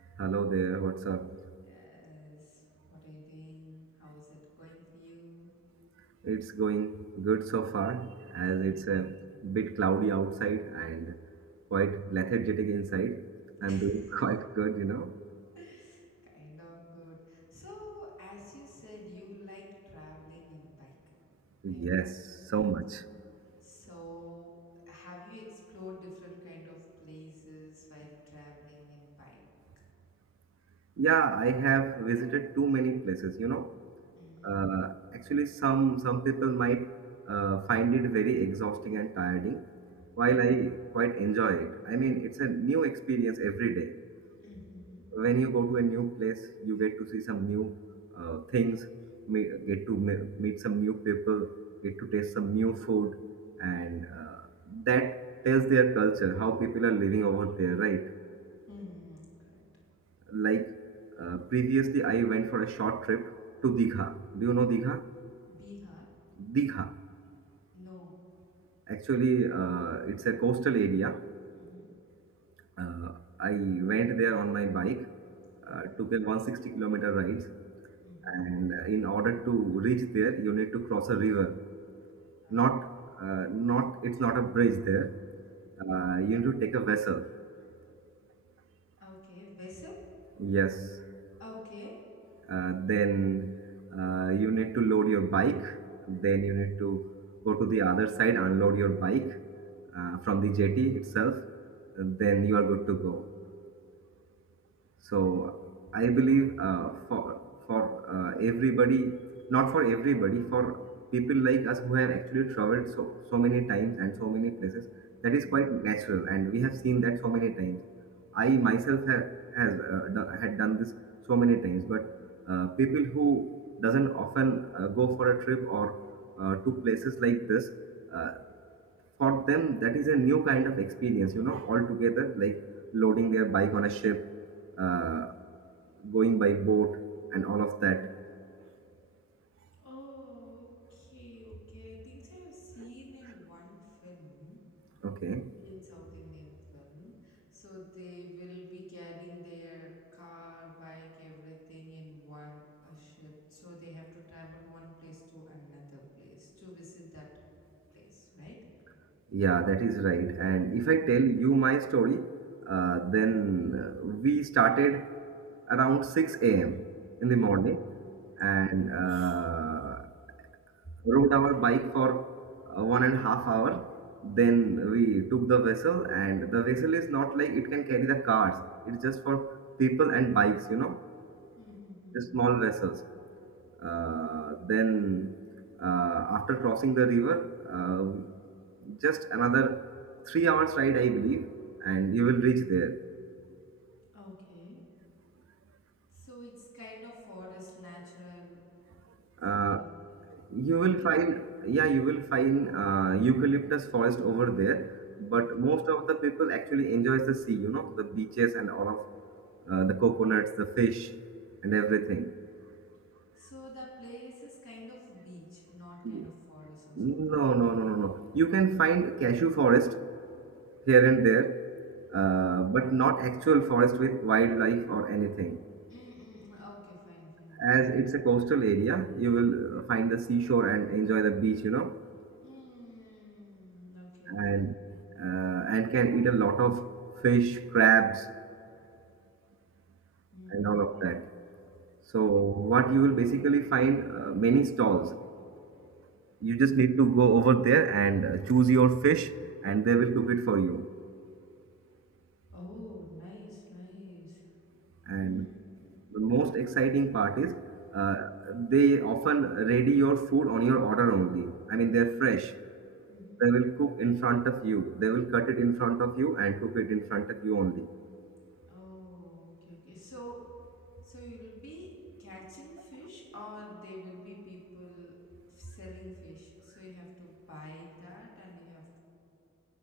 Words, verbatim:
Hello there, what's up? Yes. What are you doing? How is it going for you? It's going good so far as it's a bit cloudy outside and quite lethargic inside. I'm doing quite good, you know. Kind of good. So, as you said, you like traveling in bike, right? Yes, so much. So, have you explored different kind of places while traveling in bike? Yeah, I have visited too many places, you know. Mm-hmm. Uh, actually, some some people might uh, find it very exhausting and tiring, while I quite enjoy it. I mean, it's a new experience every day. Mm-hmm. When you go to a new place, you get to see some new uh, things, meet, get to me- meet some new people, get to taste some new food, and uh, that tells their culture, how people are living over there, right? Mm-hmm. Correct. Like uh, previously, I went for a short trip to Digha. Do you know Digha? Bihar? Digha. No. Actually, uh, it's a coastal area. Mm-hmm. Uh, I went there on my bike, uh, took a one hundred sixty kilometer rides, Mm-hmm. and uh, in order to reach there, you need to cross a river. Not, uh, not it's not a bridge there. Uh, you need to take a vessel. Okay. Vessel? Yes. Okay. Uh, then uh, you need to load your bike. Then you need to go to the other side, unload your bike uh, from the jetty itself. And then you are good to go. So I believe uh, for for uh, everybody, not for everybody, for people like us who have actually traveled so so many times and so many places, that is quite natural, and we have seen that so many times. I myself have has uh, do- had done this so many times, but uh, people who doesn't often uh, go for a trip or uh, to places like this. Uh, for them that is a new kind of experience, you know, altogether, like loading their bike on a ship, uh, going by boat and all of that. Oh, okay, okay. I think so I've seen in one film, Okay. in South Indian film. So they will be carrying their car, bike, everything in one a ship. So they have to travel one place to another place to visit that place, right? Yeah, that is right. And if I tell you my story, uh, then uh, we started around six a m in the morning and uh, rode our bike for uh, one and a half hour. Then we took the vessel, and the vessel is not like it can carry the cars. It's just for people and bikes, you know, the Mm-hmm. small vessels. Uh, then uh, after crossing the river, uh, just another three hours ride, I believe, and you will reach there. Okay. So it's kind of forest, natural Uh, thing. you will find, yeah, you will find uh, eucalyptus forest over there, but most of the people actually enjoys the sea, you know, the beaches and all of uh, the coconuts, the fish, and everything. So the place is kind of beach, not kind of forest or something. No, no, no, no, no. You can find cashew forest here and there, uh, but not actual forest with wildlife or anything. Mm-mm. Okay, fine, fine. As it's a coastal area, you will uh, find the seashore and enjoy the beach, you know, Mm, okay, okay. and uh, and can eat a lot of fish, crabs, and all of Mm-hmm. that. So what you will basically find uh, many stalls. You just need to go over there and uh, choose your fish, and they will cook it for you. Oh, nice, nice. And the most exciting part is uh, they often ready your food on your order only. I mean, they're fresh. They will cook in front of you. They will cut it in front of you and cook it in front of you only. Oh, okay, okay. So, so you'll be catching fish, or there will be people selling fish. So you have to buy that, and you have to.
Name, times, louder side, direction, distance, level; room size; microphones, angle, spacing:
voice 1, 0.2-1.3 6.2-9.2 9.4-11.1 11.7-13.2 13.6-15.1 21.6-22.3 22.5-23.0 31.0-33.7 34.4-36.9 37.3-39.6 40.2-43.9 45.1-47.7 48.2-48.8 49.3-51.5 51.8-53.1 53.6-54.4 54.7-55.2 55.4-58.1 60.3-60.7 61.2-63.4 63.6-65.0 66.4-66.9 68.9-71.2 72.8-75.1 75.7-77.5 78.3-81.6 82.5-82.9 83.2-85.1 85.8-87.3 90.4-90.9 92.5-93.6 93.9-95.8 96.1-97.1 97.4-99.4 99.9-101.4 102.0-103.3 105.1-105.6 105.9-107.4 107.7-109.2 109.5-110.8 111.1-114.9 115.2-117.8 118.3-120.9 121.3-122.2 122.5-123.5 123.8-126.0 126.4-127.7 128.1-128.4 129.2-132.6 132.9-134.3 134.8-135.3 136.0-137.0 137.3-138.1 145.0-145.5 159.3-162.3 162.7-165.1 165.7-166.8 167.2-167.8 168.4-170.1 171.0-172.3 172.7-173.9 174.2-181.0 182.1-183.0 183.8-185.3 185.8-188.3 188.8-189.9 190.3-191.5 191.8-193.0 199.4-199.8 200.5-204.9 205.2-209.1 209.7-211.1 211.6-212.3 216.0-216.3 217.0-220.0 220.9-221.6 222.1-225.6 227.6-231.9 234.3-234.7 235.2-236.9 237.2-238.3 240.5-241.2 242.1-245.2 246.4-249.3 249.6-250.9 255.1-255.5 256.1-257.6 257.9-262.5 263.4-267.9, right 6 dB, 60° right, 0.3 m, -27 dB
voice 2, 1.7-2.6 2.9-5.5 8.6-9.4 13.7-14.2 15.5-20.9 21.6-21.8 22.4-22.7 23.6-24.5 24.9-29.4 34.1-34.6 40.2-40.4 44.4-45.0 58.7-59.7 65.5-66.1 67.7-68.1 71.5-71.9 75.6-76.1 78.0-78.4 82.4-82.6 85.6-85.7 89.0-90.0 91.4-92.0 96.0-96.3 97.3-97.4 115.4-115.7 139.8-144.6 145.6-157.3 157.9-158.6 167.3-167.7 170.8-171.0 181.6-182.4 194.1-194.8 196.1-198.6 199.5-199.9 200.8-201.1 205.4-205.8 213.4-217.4 222.5-222.6 225.9-228.1 232.4-235.0 240.3-240.9 242.1-242.5 246.7-246.8 252.5-254.5 255.1-256.2 258.0-258.2 263.1-263.4 268.7-270.5 271.0-275.2 275.5-279.0, left 1 dB, 65° left, 2.7 m, -49 dB
22.0 x 7.9 x 5.4 m
head